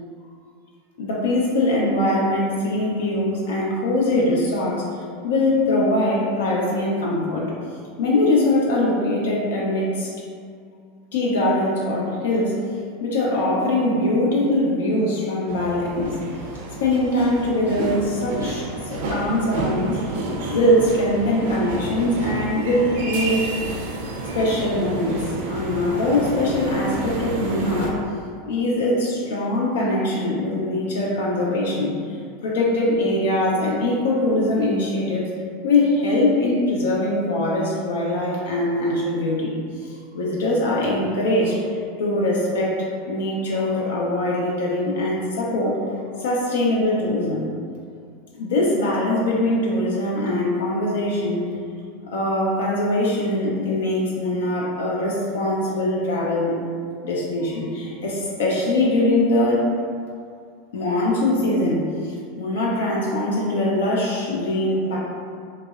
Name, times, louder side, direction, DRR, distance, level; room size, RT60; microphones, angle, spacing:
voice 1, 1.0-7.5 8.0-10.1 11.1-12.6 13.0-16.2 16.8-23.5 24.3-28.2 28.4-35.3 35.6-39.5 39.8-47.5 48.3-51.5 52.1-56.6 57.0-59.7 60.7-65.0, left 1 dB, 85° left, -4 dB, 0.4 m, -22 dB
sound 1, 15.5-27.9, right 2 dB, 75° right, 0.4 m, -30 dB
2.6 x 2.0 x 2.3 m, 2.2 s
hypercardioid pair, 110°, 0 cm